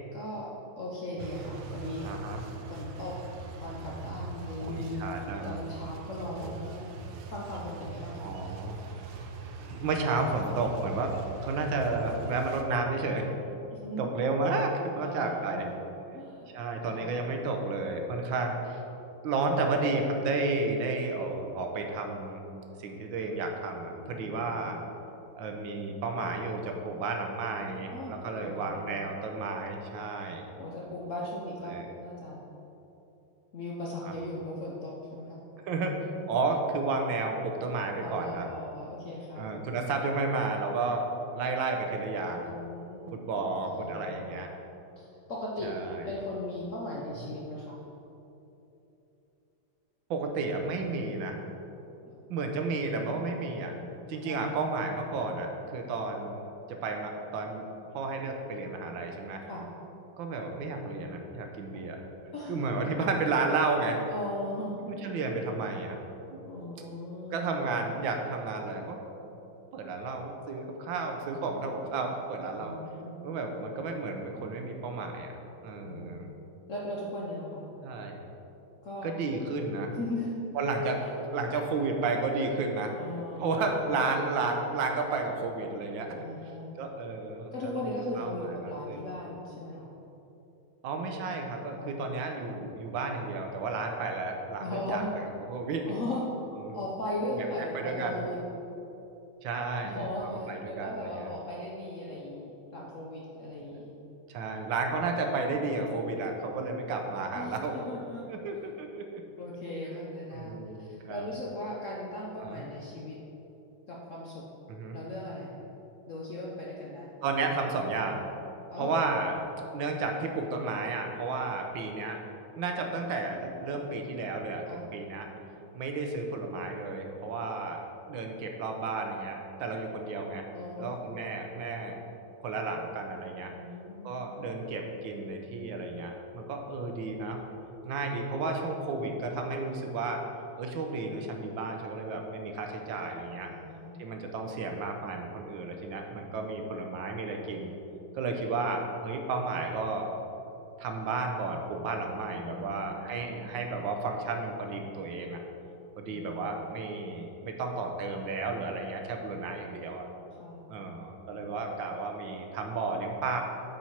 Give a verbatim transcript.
ก็โอเคดีค่ะวันนี้ฝนตกตอนกลับบ้านคือตอนเช้าก็เราพักผ่อนเป็นยังไงบ้างเมื่อเช้าฝนตกเหมือนว่าเขาน่าจะแวะมารดน้ำเฉยๆตกเร็วมากก็จากไปใช่ตอนนี้ก็ยังไม่ตกเลยค่อนข้างร้อนแต่ว่าดีครับได้ได้ออกออกไปทำสิ่งที่ตัวเองอยากทำอะพอดีว่าเออมีเป้าหมายอยู่จะปลูกบ้านหลังใหม่อ๋อแล้วก็เลยวางแนวต้นไม้ใช่โอ้จะปลูกบ้านช่วงนี้ก็เออน่าจะมีอุปสรรคเยอะอยู่เพราะฝนตกใช่ไหมคะอ๋อคือวางแนวปลูกต้นไม้ไปอ๋อก่อนครับโอเคค่ะเออทุนทรัพย์ยังไม่มาเราก็ไล่ๆไปทีละอย่างอืขุดบ่อมขุดอะไรอย่างเงี้ยปกติใช่ เป็นคนมีเป้าหมายในชีวิตไหมคะปกติอะไม่มีนะเหมือนจะมีแต่ก็ไม่มีอะจริงๆอะเป้าหมายเมื่อก่อนอะคือตอนจะไปมตอนพ่อให้เลือกไปเรียนมหาลัยใช่ไหมค่ะก็แบบไม่อยากเรียนอะอยากกินเบียร์คือเหมือนว่าที่บ้านเป็นร้านเหล้าไงอ๋อไม่รู้จะเรียนไปทำไมอะอืก็มทำงานอยากทำงานอะไรก็เปิดร้านเหล้าซื้อกับข้าวซื้อของทำกับข้าวเปิดร้านเหล้าอืก็แบบมมันก็ไม่เหมือนเป็นคนไม่มีเป้าหมายอะเออแล้วแล้วทุกวันเนี้ยค่ะใช่ ก็ก็ดีขึ้นนะพอหลังจากหลังจากโควิดไปก็ดีขึ้นนะอ๋เพราะว่าอร้านร้านร้านก็ไปกับโควิดอะไรเงี้ยอืมก็เออก็ทุกวันนี้ก็คือเป้าหมายทำอยู่กับมากขึ้นร้านที่บ้านใช่ไหมคะอ๋อไม่ใช่ครับก็คือตอนเนี้ยอยู่อยู่บ้านอย่างเดียวแต่ว่าร้านไปแล้วร้านอ๋อมันจากไปกับโควิดอ๋ออืมอ๋อไปด้วยไปเก็บเก็บไปไปด้วยกันกับโควิดใช่อ๋อเราก็ไปด้วยนึกว่าแบบกันอะไรเงี้ยว่าอ๋อไปได้ดีอะไรอย่างงี้หลังโควิดอะไรอย่างงี้ ใช่ร้านเขาน่าจะไปได้ดีกับโควิดอะเขาก็เลยไม่กลับมาหาเรา โอเคเข้าใจอืได้มครับเรารู้สึกว่าการตั้งเป้าหมายในอะฮะชีวิตกับความสุขอือฮึ เราเลือกอะไรหรือว่าคิดว่ามันไปด้วยกันได้ตอนเนี้ยทำสองอย่างเพราะว่าอ๋อเนื่องจากที่ปลูกต้นไม้อะเพราะว่าปีเนี้ยน่าจะตั้งแต่เริ่มปีที่แล้วเลยอะถึงปีค่ะเนี้ยไม่ได้ซื้อผลไม้เลยเพราะว่าเดินเก็บรอบบ้านอย่างเงี้ยแต่เราอยู่คนเดียวไงอ๋อแล้วก็คุณแม่แม่คนละหลังกันอะไรเงี้ยอืก็มเดินเก็บกินในที่อะไรเงี้ยมันก็เออดีนะง่ายดีเพราะว่าช่วงโควิดก็ทำให้รู้สึกว่าเออโชคดีนะฉันมีบ้านฉันก็เลยแบบไม่มีค่าใช้จ่ายอย่างเงี้ย อืที่มันจะต้องเสี่ยงมากมายเหมือนคนอื่นแล้วทีเนี้ยมันก็มีผลไม้มีอะไรกินก็เลยคิดว่าเฮ้ยเป้าหมายก็ทำบ้านก่อนปลูกบ้านหลังใหม่แบบว่าให้ให้แบบว่าฟังก์ชันมันพอดีกับตัวเองอะพอดีแบบว่าไม่ไม่ต้องต่อเติมแล้วหรืออะไรเงี้ยแค่บูรณะอย่างเดียวอะค่ะเออก็เลยว่ากะว่ามีทำบ่อเลี้ยงปลา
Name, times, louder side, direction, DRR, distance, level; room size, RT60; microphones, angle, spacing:
voice 1, 0.1-0.5 0.8-2.1 2.7-3.1 3.6-5.1 5.4-7.0 7.3-8.3 13.7-14.2 15.0-15.8 16.1-16.5 16.8-17.2 23.9-24.9 27.8-28.9 30.6-32.4 33.5-35.4 38.0-39.5 42.3-44.3 45.0-45.7 46.1-47.8 54.2-54.6 59.5-59.6 62.3-62.6 64.1-64.8 66.4-67.4 72.6-73.3 75.8-76.4 76.7-77.7 78.8-79.1 79.9-80.3 81.0-81.2 83.0-83.9 86.1-86.8 87.5-89.9 91.8-92.0 94.6-95.1 95.9-96.2 96.7-98.4 99.8-103.9 107.3-108.2 108.5-108.6 109.4-113.2 113.9-114.4 114.9-115.6 116.1-117.1 118.7-118.9 124.7-124.8 130.5-131.0 133.5-134.2 143.4-144.1 152.3-153.5 156.1-156.5 160.3-160.6 161.7-161.8, left 1 dB, 65° left, -4 dB, 0.8 m, -38 dB
sound 1, 1.2-12.6, right 4 dB, 90° right, 1.5 m, -41 dB
voice 2, 2.0-2.5 4.6-5.6 6.4-6.5 8.2-8.8 9.7-11.1 11.4-13.3 14.0-15.7 16.5-18.8 19.2-22.4 22.8-24.8 25.3-30.4 31.6-31.9 34.0-34.1 35.7-36.0 36.3-38.5 39.4-41.1 41.3-42.4 43.1-44.5 45.6-46.0 47.2-47.3 50.1-51.4 52.3-53.8 54.1-57.6 57.9-59.4 60.2-62.0 62.5-64.0 64.8-66.0 66.3-66.4 67.3-69.3 69.7-72.7 73.2-75.3 75.6-76.3 77.8-78.2 79.0-80.0 80.5-81.0 81.3-82.9 83.4-86.2 86.8-87.8 88.2-88.3 88.6-89.0 90.8-95.9 96.5-96.8 97.4-97.5 97.7-98.3 99.4-101.3 103.7-103.8 104.3-107.8 108.3-109.2 110.3-111.3 112.4-112.6 114.7-115.0 117.2-118.3 118.8-119.4 119.7-122.2 122.6-125.3 125.7-127.8 128.1-130.5 130.8-132.0 132.4-133.5 134.0-137.4 137.8-140.2 140.6-143.5 144.0-147.7 148.1-150.1 150.8-155.4 156.0-160.1 160.7-163.4, right 3 dB, 75° right, 3 dB, 1.4 m, -32 dB
8.5 x 4.3 x 4.5 m, 3.0 s
omnidirectional pair, 2.3 m